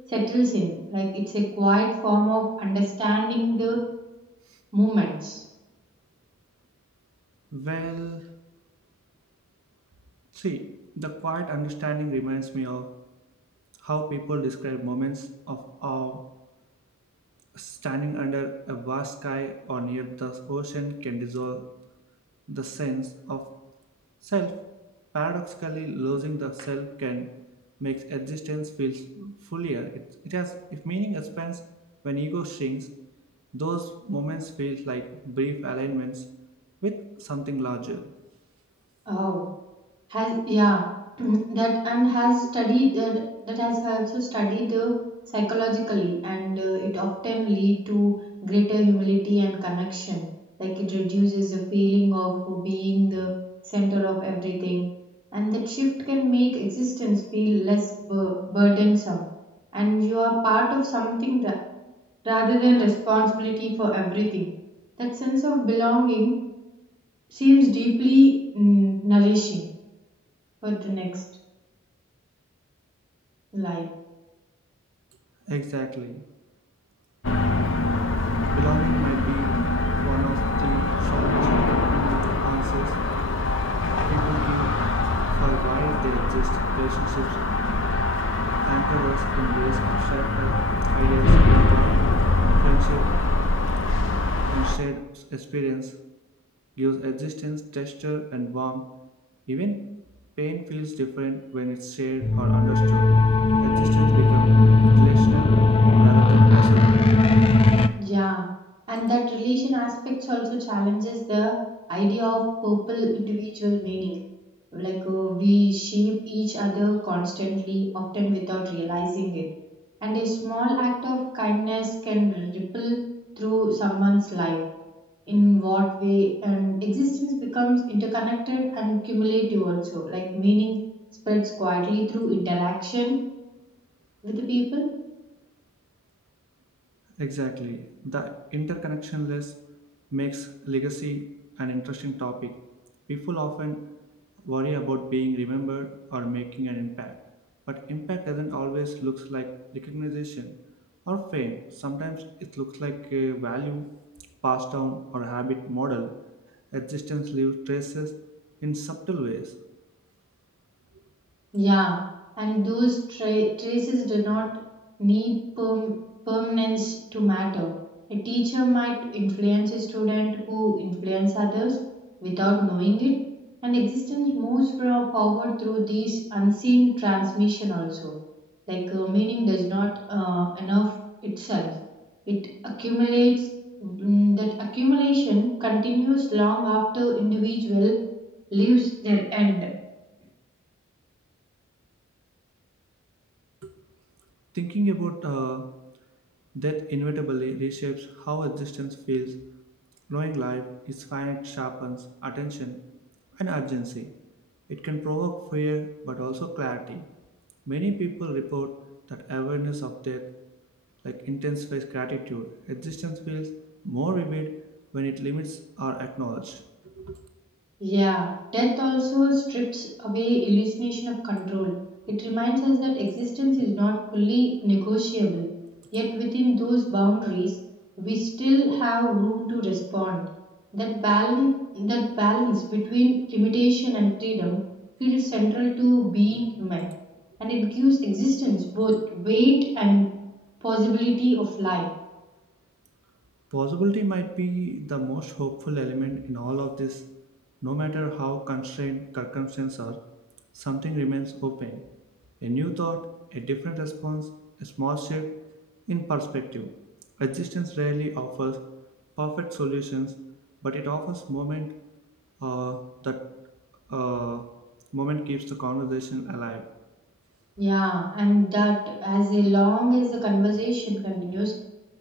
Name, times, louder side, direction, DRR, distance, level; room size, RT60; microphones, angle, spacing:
voice 1, 0.1-3.8 4.7-5.4 39.1-39.5 40.1-40.8 41.2-44.9 45.3-48.1 48.4-50.2 50.6-53.3 53.7-54.9 55.3-59.2 59.7-61.6 62.2-64.5 65.0-66.3 67.3-69.6 70.6-71.2 73.5-73.9 108.0-108.4 108.9-111.5 111.9-114.2 114.7-119.4 120.0-123.0 123.4-124.6 125.3-130.8 131.3-133.1 134.2-134.9 161.5-162.0 162.4-164.5 165.0-165.9 166.3-167.7 168.1-171.8 172.2-173.1 173.6-178.1 178.7-180.9 181.2-181.7 182.3-182.4 182.8-183.5 183.8-188.0 188.5-189.7 217.8-221.7 222.1-225.5 225.9-227.6 228.0-230.2 230.7-234.6 235.0-236.9 237.4-240.0 240.6-241.9 267.6-271.5, equal, 25° right, -3 dB, 2.3 m, -23 dB
voice 2, 7.5-8.2 10.3-10.6 11.0-12.9 13.8-16.2 17.5-21.6 22.5-23.4 24.2-24.5 25.1-27.3 27.8-29.9 30.2-31.6 32.0-32.9 33.5-36.2 36.8-38.0 75.5-76.2 78.5-79.5 80.0-81.5 81.8-83.0 84.1-84.7 85.4-87.4 88.6-90.6 90.9-92.0 92.6-93.0 94.5-95.9 96.8-98.8 99.5-99.8 100.4-103.1 103.6-104.6 105.0-105.5 106.0-107.1 137.2-139.5 140.1-141.2 141.6-142.5 143.1-143.8 144.4-147.1 147.7-150.5 151.1-152.2 152.5-153.8 154.4-156.1 156.7-158.1 158.6-159.5 193.6-193.7 194.5-195.6 196.5-199.3 200.1-202.8 203.3-204.1 204.8-207.0 207.7-208.7 209.1-210.2 211.0-213.5 213.8-214.5 214.9-216.6 216.8-217.2 243.5-247.0 247.6-250.0 250.5-251.8 252.4-253.0 253.3-254.3 254.6-255.3 255.9-256.7 257.2-258.6 259.2-260.1 260.6-261.7 262.4-263.2 263.9-264.5 264.9-266.6, right 2 dB, 90° right, 5 dB, 0.8 m, -29 dB
sound 1, 77.2-94.8, left 2 dB, 65° left, 0.9 m, -22 dB
sound 2, 102.2-107.9, left 3 dB, 25° left, 0.4 m, -16 dB
13.0 x 5.2 x 6.0 m, 1.1 s
head